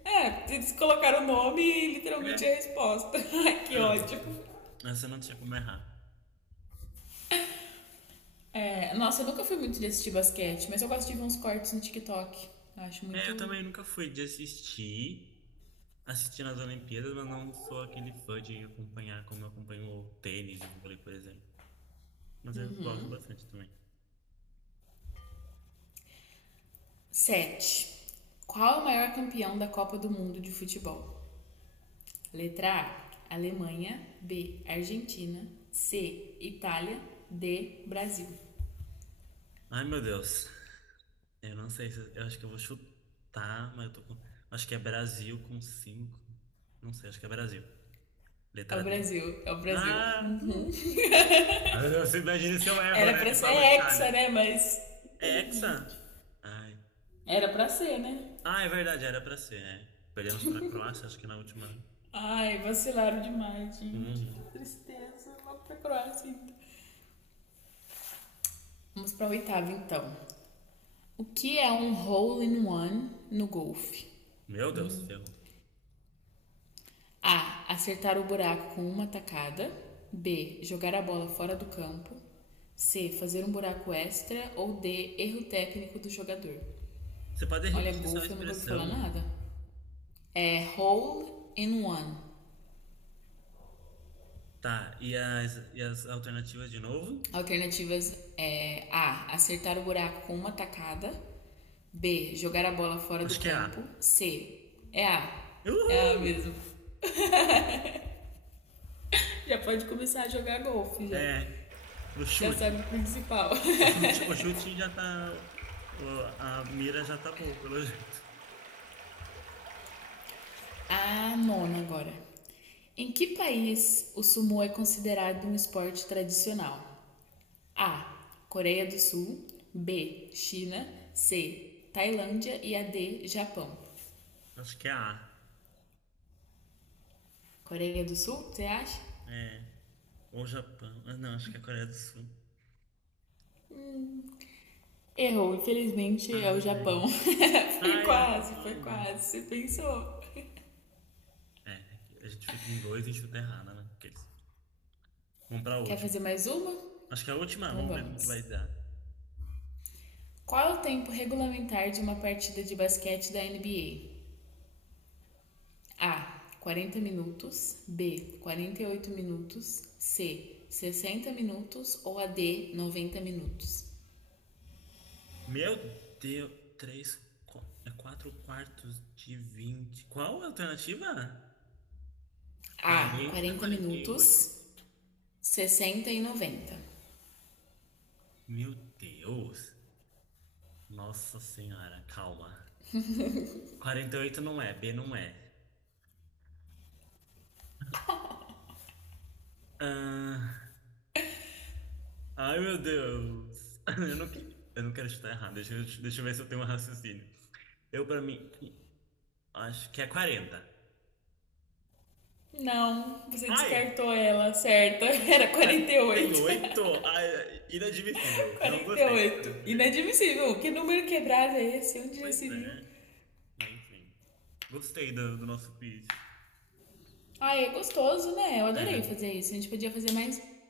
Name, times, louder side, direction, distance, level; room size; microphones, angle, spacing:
voice 1, 0.0-4.7 7.1-7.8 8.5-12.5 12.8-13.5 17.3-18.0 20.6-20.7 22.5-23.1 25.2-25.3 26.1-26.2 27.1-27.9 28.5-31.1 32.3-33.0 33.3-35.5 35.8-38.4 48.7-51.8 52.6-54.8 55.2-55.7 57.3-58.3 60.3-60.8 61.6-61.7 62.1-66.5 67.9-68.2 69.0-70.2 71.3-74.1 74.7-75.1 77.2-79.8 80.1-82.3 82.8-86.7 87.7-89.2 90.3-92.2 93.6-93.7 97.3-101.2 101.9-103.9 104.2-104.5 104.8-105.4 105.9-106.4 107.0-108.1 109.1-111.2 112.4-114.3 114.5-114.6 120.4-122.3 122.6-126.9 127.8-128.1 128.5-129.5 129.7-131.6 131.9-133.8 137.7-139.0 141.5-141.6 143.7-144.6 145.2-150.5 152.5-152.9 155.9-156.8 157.7-158.1 160.5-164.0 166.0-166.3 166.6-170.4 170.7-173.8 175.0-175.6 182.8-184.5 185.4-186.9 192.8-193.6 197.9-198.5 201.1-201.7 212.5-216.6 218.1-222.8 223.6-223.8 226.1-226.3 227.4-230.4, left 4 dB, 35° left, 0.9 m, -31 dB
voice 2, 4.8-5.9 13.1-15.2 16.1-21.4 22.4-23.7 39.7-40.9 41.4-42.9 43.3-44.2 44.5-46.4 46.8-47.7 48.5-49.0 49.7-50.8 51.7-54.1 55.2-55.9 56.4-56.8 58.4-59.9 60.2-61.9 63.9-64.5 74.5-75.3 87.4-89.1 94.6-97.3 103.2-103.8 105.6-106.4 111.1-111.5 112.2-112.8 113.8-115.5 115.9-118.2 134.6-135.3 139.3-139.7 140.3-142.3 146.3-147.0 147.8-148.3 148.6-149.1 151.7-154.2 155.5-156.1 157.1-158.7 175.5-177.2 177.5-181.4 182.9-184.3 188.5-189.7 190.9-192.6 193.8-195.4 197.8-197.9 199.8-200.7 202.4-204.5 204.8-207.3 207.5-208.8 209.5-210.6 213.5-213.9 215.7-215.8 216.1-219.2 219.5-219.8 222.2-222.9 223.6-224.0 224.7-226.1 228.7-229.1, right 6 dB, 65° right, 0.5 m, -36 dB
Murmuring Stream, 111.7-121.8, right 3 dB, 40° right, 1.7 m, -48 dB
15.0 x 11.5 x 7.1 m
head